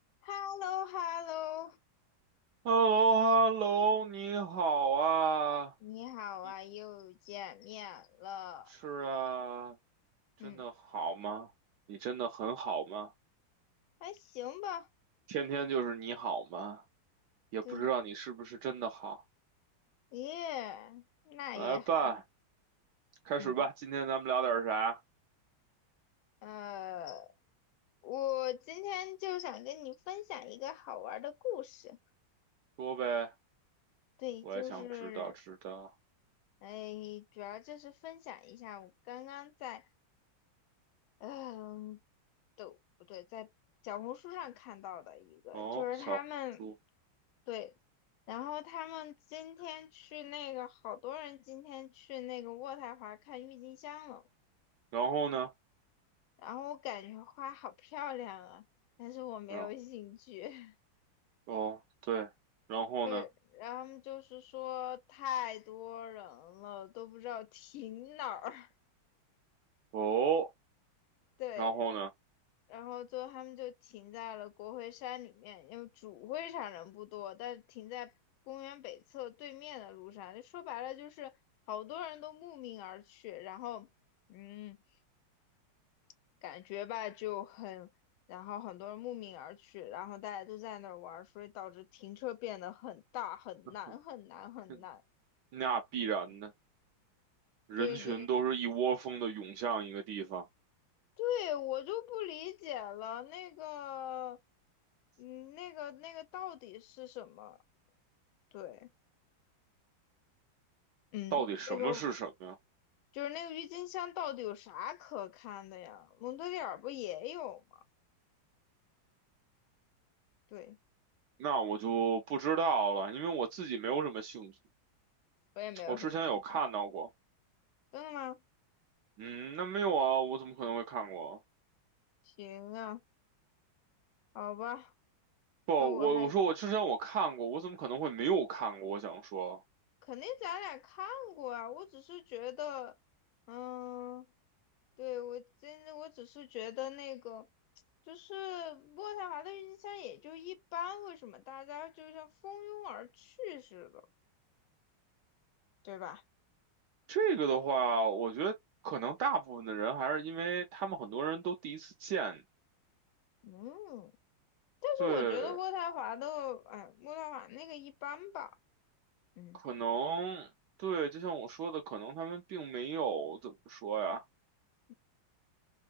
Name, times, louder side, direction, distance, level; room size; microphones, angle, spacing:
voice 1, 0.2-1.8 5.8-8.7 10.4-10.7 14.0-14.9 17.6-17.9 20.1-22.1 23.4-23.6 26.4-27.3 28.0-32.0 34.2-35.3 36.6-39.8 41.2-42.0 42.6-42.8 43.1-43.5 43.8-46.6 47.5-47.7 48.3-54.2 56.4-58.6 59.0-60.7 63.0-63.3 63.5-68.7 71.4-71.9 72.7-78.1 78.5-81.4 81.7-83.9 84.3-84.8 86.4-87.9 88.3-95.0 96.0-96.1 97.8-98.3 101.2-104.4 105.2-107.6 108.5-108.9 111.1-112.0 113.1-117.6 120.5-120.8 125.6-126.6 127.9-128.4 132.3-133.0 134.3-134.9 135.8-136.3 140.0-142.9 143.5-144.3 145.0-147.5 148.1-154.0 155.8-156.2 163.4-164.1 164.8-168.5 169.4-169.6 174.9-175.0, left 12 dB, 85° left, 1.4 m, -41 dB
voice 2, 2.6-5.7 8.8-9.7 10.4-11.5 11.9-13.1 15.3-16.8 17.5-19.2 21.6-22.2 23.2-25.0 32.8-33.3 34.5-35.9 45.5-46.2 46.6-46.7 54.9-55.5 59.5-59.7 61.5-61.8 62.1-62.3 62.7-63.2 69.9-70.5 71.6-72.1 95.5-96.5 97.7-100.5 111.3-112.5 121.4-124.5 125.9-127.1 129.2-131.4 135.7-139.6 157.1-158.5 158.8-162.4 165.0-165.6 169.5-170.5 170.8-174.2, right 6 dB, 75° right, 1.0 m, -33 dB
3.5 x 2.5 x 2.3 m
omnidirectional pair, 2.2 m